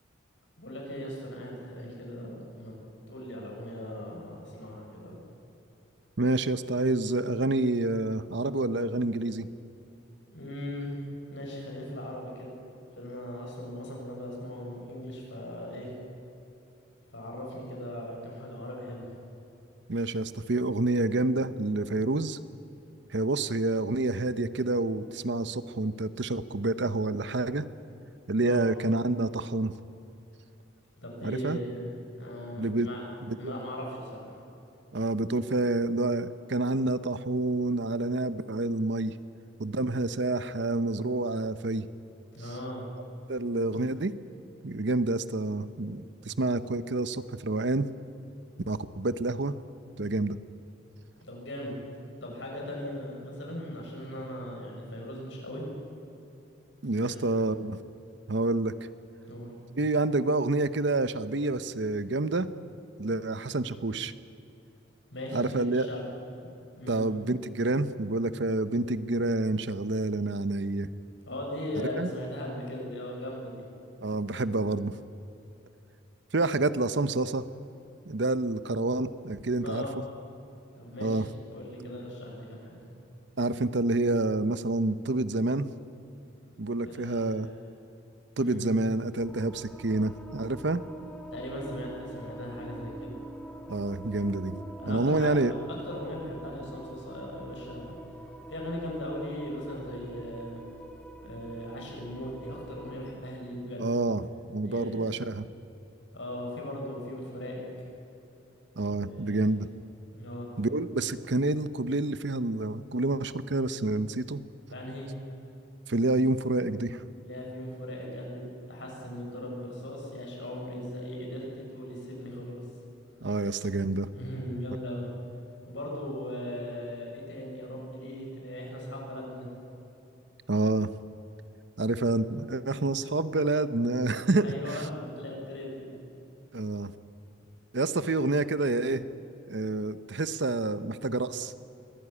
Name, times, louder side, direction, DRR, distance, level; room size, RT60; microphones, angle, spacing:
voice 1, 0.6-2.7 3.1-5.2 10.3-12.5 13.0-15.9 17.1-19.1 28.4-28.6 31.0-31.9 32.2-33.0 33.4-34.3 42.3-42.9 51.2-51.8 52.2-55.7 57.0-57.4 59.3-59.5 65.1-66.1 66.4-66.5 66.8-67.0 71.3-73.6 79.6-80.0 80.7-81.2 81.5-82.8 86.8-87.5 88.4-88.6 91.3-93.2 94.8-95.6 95.8-98.0 98.5-100.6 101.2-103.9 104.6-105.2 106.1-107.9 108.9-109.7 110.1-110.5 114.7-115.1 117.2-122.6 124.1-125.1 125.7-129.5 134.4-136.0, left 1 dB, 65° left, -1 dB, 7.2 m, -38 dB
voice 2, 6.2-9.5 19.9-22.4 23.1-27.7 28.3-29.7 31.2-31.6 32.6-32.9 33.2-33.5 34.9-39.1 39.6-41.9 43.3-44.1 44.6-47.9 48.7-49.5 50.0-50.4 56.8-57.8 58.3-58.9 59.8-62.5 63.0-64.1 65.3-65.9 66.9-70.9 72.0-72.1 74.0-74.9 76.3-77.4 78.1-79.8 81.0-81.3 83.4-85.7 86.6-87.5 88.4-90.8 93.7-94.6 94.9-95.5 103.8-104.3 104.5-105.5 108.8-109.7 110.6-114.4 115.9-117.0 123.2-124.1 130.5-130.9 131.8-134.8 136.5-136.9 137.7-139.0 139.5-141.5, right 2 dB, 60° right, 14 dB, 0.8 m, -28 dB
sound 1, 89.2-103.1, right 1 dB, 5° left, 2.1 m, -45 dB
23.5 x 16.5 x 9.8 m, 2.8 s
head